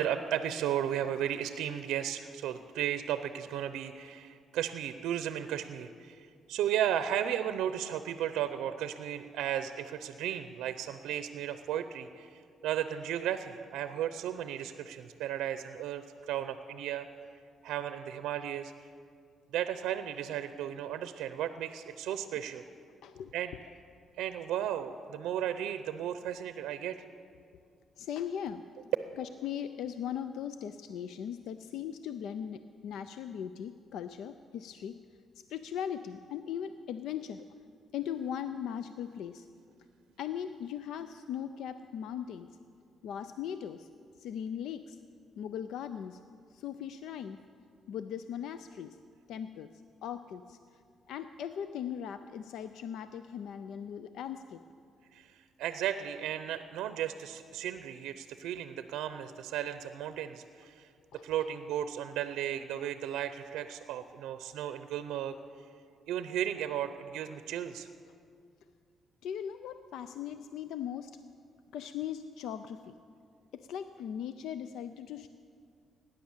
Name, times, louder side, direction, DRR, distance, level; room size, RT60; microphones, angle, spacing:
voice 1, 0.0-17.1 17.6-18.7 19.5-22.6 23.3-23.5 24.2-27.0 55.1-60.9 61.2-65.4 66.1-67.9, right 10 dB, 90° right, 11 dB, 0.5 m, -35 dB
voice 2, 28.0-28.6 29.2-35.0 35.5-37.4 37.9-39.5 40.2-42.5 43.0-43.9 44.2-45.0 45.4-46.2 46.5-47.4 47.9-49.0 49.3-49.7 50.0-50.6 51.1-54.6 61.1-61.2 69.2-71.1 71.7-72.9 73.5-75.3, left 9 dB, 80° left, 11 dB, 0.4 m, -39 dB
16.5 x 10.0 x 7.3 m, 2.3 s
cardioid pair, 90°, 0 cm